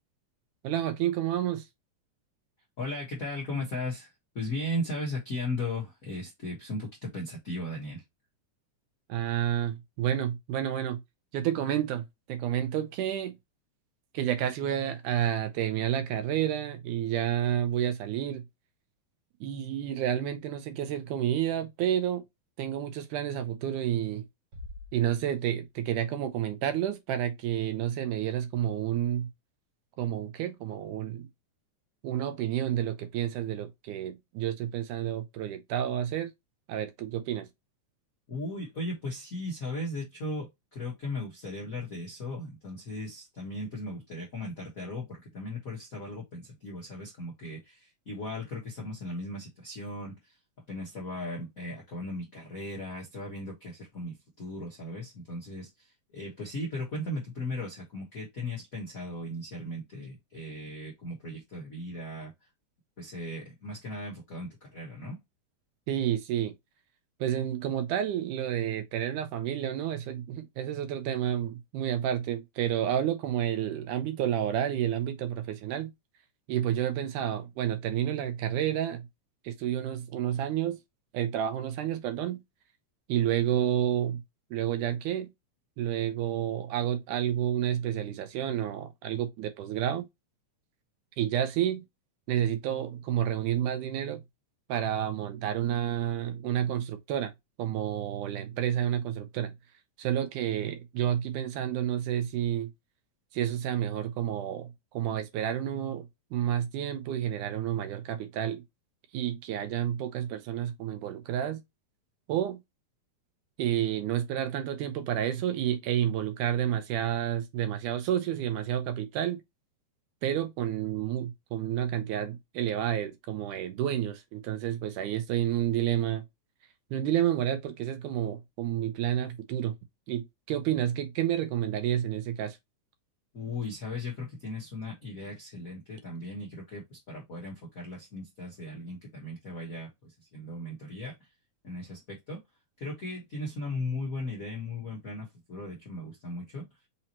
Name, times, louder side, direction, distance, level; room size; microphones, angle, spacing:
voice 1, 0.6-1.7 9.1-11.0 11.3-12.0 12.3-13.4 14.1-18.4 19.4-22.2 22.6-24.2 24.9-29.3 30.0-31.3 32.0-36.3 36.7-37.5 65.9-66.5 67.2-75.9 76.5-79.1 79.4-80.8 81.1-82.4 83.1-84.2 84.5-85.3 85.8-90.1 91.2-91.8 92.3-94.2 94.7-97.3 97.6-99.5 100.0-102.7 103.3-106.1 106.3-108.6 109.1-111.6 112.3-112.6 113.6-119.4 120.2-126.2 126.9-129.7 130.1-132.6, right 10 dB, 85° right, 2.3 m, -30 dB
voice 2, 2.8-8.0 38.3-50.4 50.7-62.3 63.0-65.2 133.3-141.3 141.6-142.4 142.8-146.7, left 1 dB, 60° left, 0.8 m, -37 dB
Bass drum, 24.5-26.0, left 2 dB, 60° right, 2.4 m, -46 dB
5.5 x 2.8 x 2.9 m
omnidirectional pair, 3.5 m